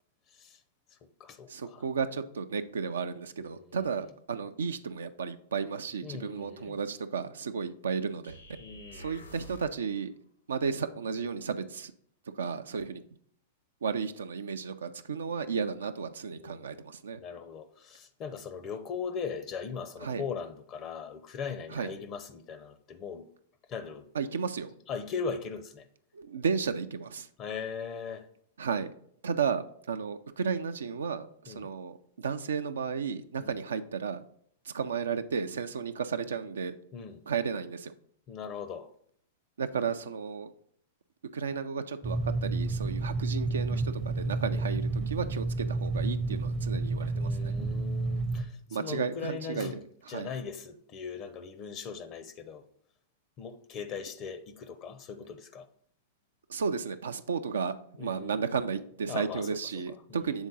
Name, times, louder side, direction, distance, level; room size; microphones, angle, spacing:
voice 1, 0.3-0.6 1.2-1.9 3.4-4.1 6.0-6.8 8.6-9.5 16.4-16.8 17.1-23.3 23.7-24.1 24.9-25.9 27.4-28.3 31.5-31.7 33.4-33.6 36.9-37.2 38.3-38.9 44.5-44.7 47.1-52.6 53.4-55.7 58.0-58.4 59.1-60.3, left 6 dB, 35° left, 0.5 m, -40 dB
voice 2, 1.5-8.4 8.9-10.1 10.5-11.9 12.4-13.0 13.8-17.2 20.0-20.2 21.7-21.9 24.2-24.7 26.2-27.3 28.6-28.9 29.2-34.2 34.7-36.7 37.3-37.9 39.6-40.5 41.3-47.5 48.7-49.7 50.1-50.3 56.5-57.7 58.0-60.5, right 6 dB, 70° right, 0.4 m, -33 dB
sound 1, 8.2-9.9, equal, 85° left, 1.1 m, -49 dB
sound 2, 42.0-48.4, right 3 dB, 30° right, 0.6 m, -30 dB
7.0 x 3.8 x 3.9 m
figure-of-eight pair, 100°, 0 cm